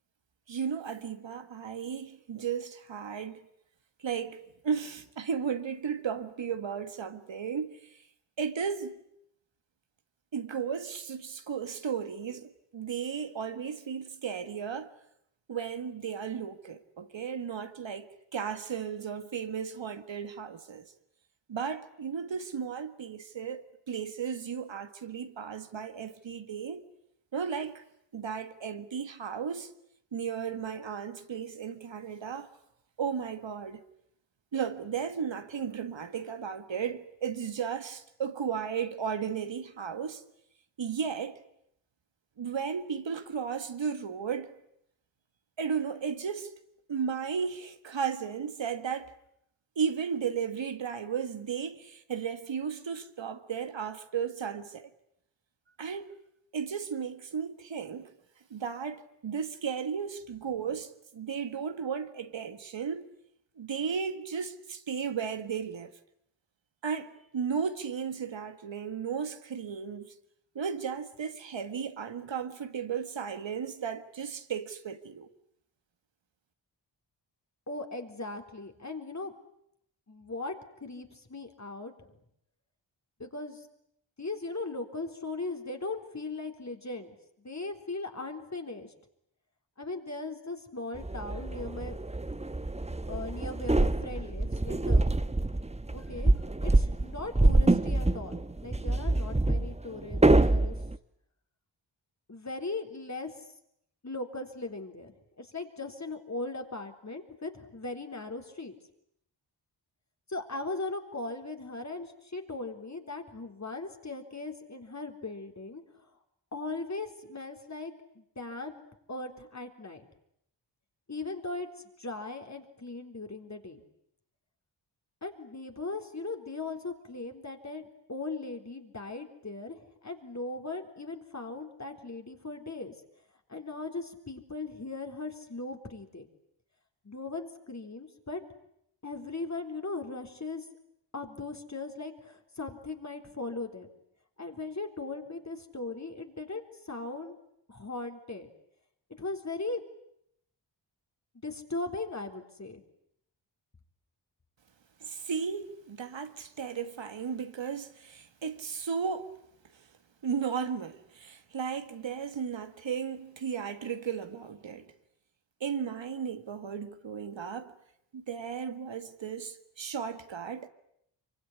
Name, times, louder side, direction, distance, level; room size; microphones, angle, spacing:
voice 1, 0.5-3.4 4.0-7.7 8.4-8.9 10.3-14.9 15.5-20.9 21.5-26.8 27.3-27.8 28.1-29.7 30.1-32.5 33.0-33.8 34.5-40.2 40.8-41.3 42.4-44.5 45.6-46.5 46.9-49.1 49.8-54.9 55.8-56.2 56.5-58.1 58.5-63.1 63.6-65.9 66.8-70.1 70.6-75.3 155.0-159.3 160.2-164.9 165.6-167.7 168.1-170.7, right 7 dB, 70° right, 1.9 m, -34 dB
voice 2, 77.7-79.3 80.1-80.5 80.8-82.1 83.2-83.7 84.2-88.9 89.8-92.0 93.1-95.3 95.9-100.8 102.3-103.5 104.0-108.7 110.3-116.1 116.5-118.8 119.1-120.1 121.1-121.7 122.0-123.8 125.2-132.9 133.5-136.3 137.0-138.4 139.0-140.7 141.1-143.9 144.4-147.4 147.7-148.5 149.2-149.8 151.4-152.8, left 3 dB, 35° left, 3.9 m, -38 dB
sound 1, 91.0-101.0, right 2 dB, 15° right, 1.1 m, -26 dB
25.0 x 24.0 x 9.8 m
cardioid pair, 65°, 46 cm